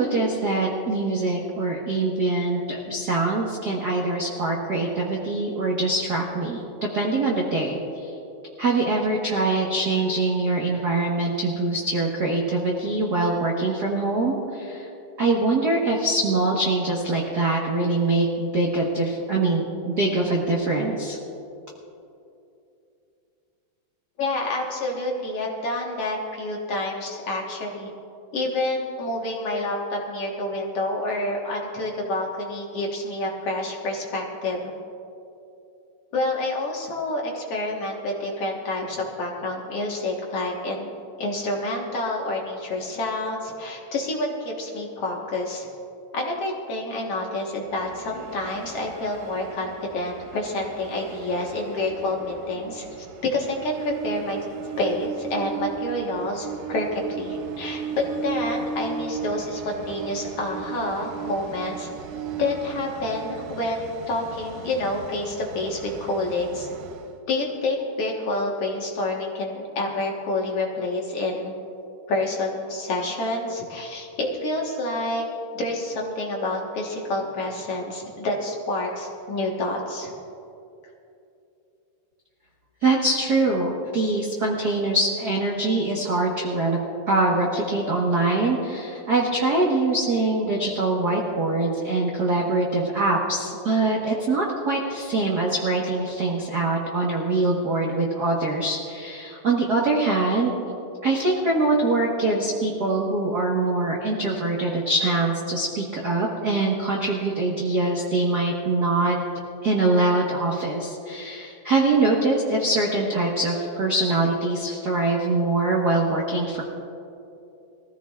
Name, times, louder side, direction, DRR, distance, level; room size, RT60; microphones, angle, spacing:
voice 1, 0.0-8.1 8.6-14.9 15.2-21.2 82.8-86.8 87.1-100.5 101.0-109.1 109.6-116.6, right 2 dB, 55° right, -3 dB, 1.1 m, -23 dB
voice 2, 24.2-27.9 28.3-34.6 36.1-40.9 41.2-45.7 46.1-54.4 54.8-61.9 62.4-66.7 67.3-71.5 72.1-75.2 75.5-80.1, left 2 dB, 55° left, -1 dB, 2.1 m, -28 dB
Train, 47.7-67.2, right 7 dB, 85° right, 2.4 m, -36 dB
23.0 x 15.0 x 2.4 m, 2.7 s
omnidirectional pair, 3.7 m